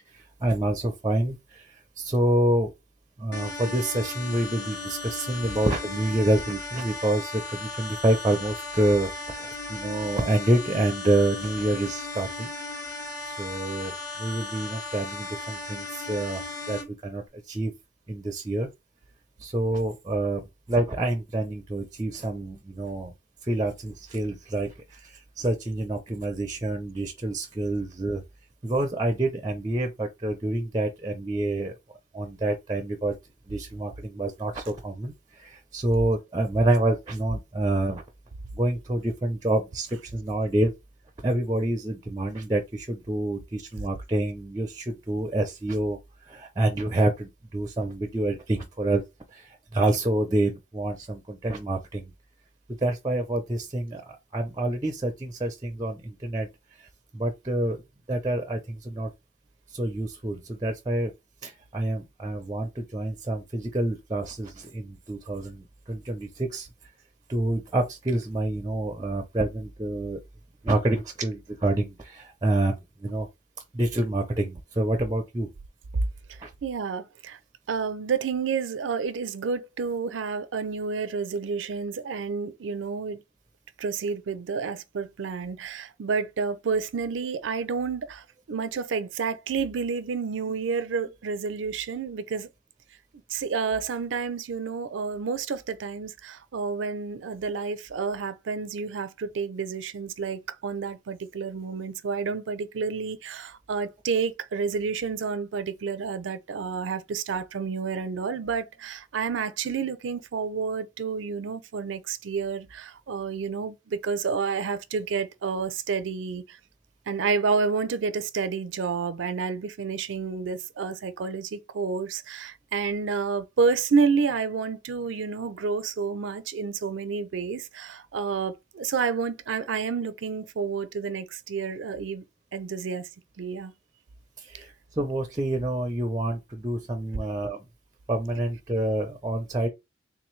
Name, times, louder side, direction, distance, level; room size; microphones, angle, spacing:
voice 1, 0.1-2.7 3.2-12.5 13.3-17.7 18.1-18.7 19.4-23.1 23.4-28.2 28.6-31.7 32.1-33.2 33.5-38.0 38.5-40.7 41.2-46.0 46.2-49.0 49.3-52.1 52.8-56.5 56.8-56.9 57.1-57.8 58.1-59.1 59.7-61.1 61.4-66.7 67.3-70.2 70.6-73.3 73.7-75.5 76.4-76.5 90.5-90.6 134.4-137.7 138.1-139.7, right 1 dB, 20° right, 0.4 m, -27 dB
sound 1, 3.3-16.8, left 3 dB, 65° left, 1.5 m, -36 dB
voice 2, 76.6-77.4 77.7-83.2 83.8-92.5 93.3-116.6 117.1-132.2 132.5-133.1 133.4-133.7, right 5 dB, 85° right, 0.5 m, -29 dB
3.6 x 2.6 x 3.1 m
head